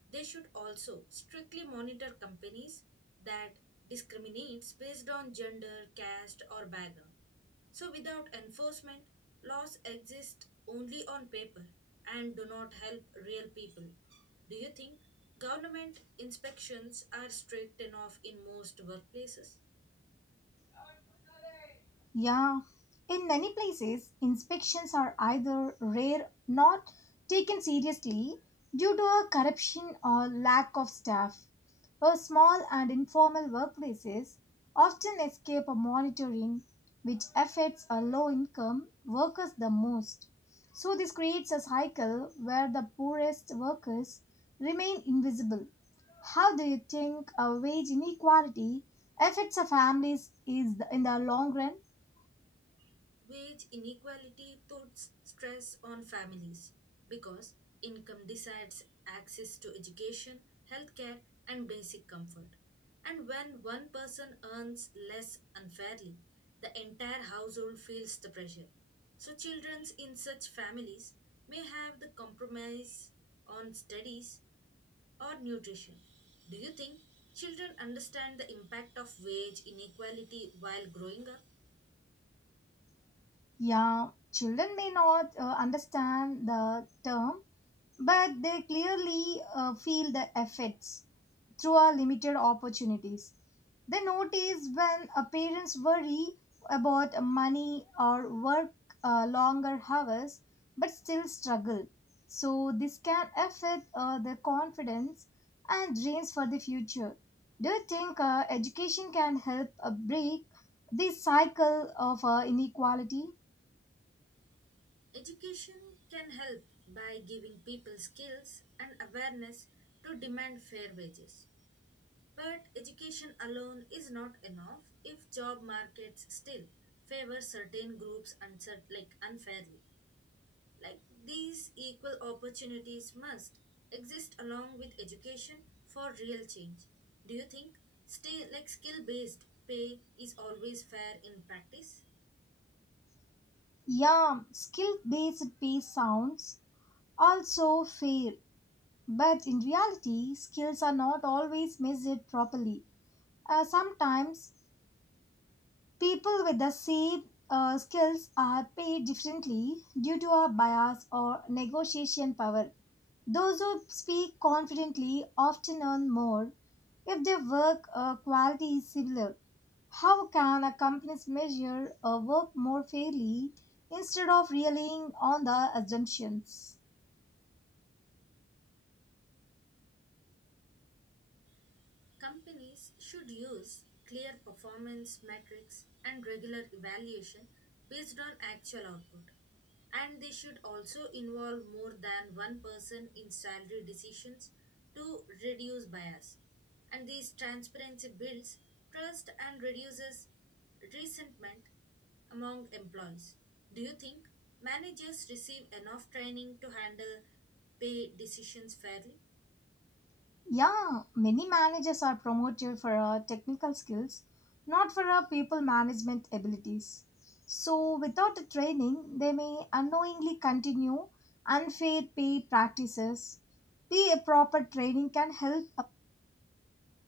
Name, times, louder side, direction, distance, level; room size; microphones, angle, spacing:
voice 1, 0.1-2.8 3.2-3.5 3.8-7.1 7.7-9.0 9.4-10.3 10.7-11.7 12.0-14.2 14.5-15.0 15.4-19.6 53.2-55.1 55.4-56.7 57.1-57.5 57.8-62.5 63.0-66.2 66.6-68.7 69.2-71.1 71.5-73.1 73.5-74.4 75.2-81.4 115.1-119.6 120.0-121.4 122.4-126.7 127.1-129.8 130.8-133.5 133.9-135.6 135.9-136.8 137.2-137.7 138.1-139.4 139.7-142.0 182.2-187.5 187.9-189.3 189.9-194.5 194.9-196.3 196.9-198.6 198.9-200.2 200.8-201.6 202.3-203.3 203.7-204.3 204.6-207.2 207.8-209.2, right 3 dB, 85° right, 1.1 m, -44 dB
voice 2, 21.3-21.7 22.1-22.6 23.1-26.8 27.3-28.4 28.7-31.4 32.0-34.3 34.8-36.6 37.0-40.2 40.7-44.2 44.6-45.7 46.2-48.8 49.2-51.8 83.6-87.4 88.0-91.0 91.6-93.3 93.9-96.3 96.6-98.7 99.0-100.4 100.8-101.9 102.3-105.1 105.7-107.1 107.6-110.4 110.9-113.3 143.9-146.5 147.2-148.4 149.1-152.8 153.5-154.4 156.0-157.2 157.5-162.7 163.3-166.5 167.1-169.3 169.9-173.5 173.9-176.7 210.5-214.2 214.7-217.0 217.5-221.1 221.5-223.3 223.9-225.8, left 1 dB, 15° left, 0.4 m, -30 dB
3.8 x 3.2 x 2.2 m
head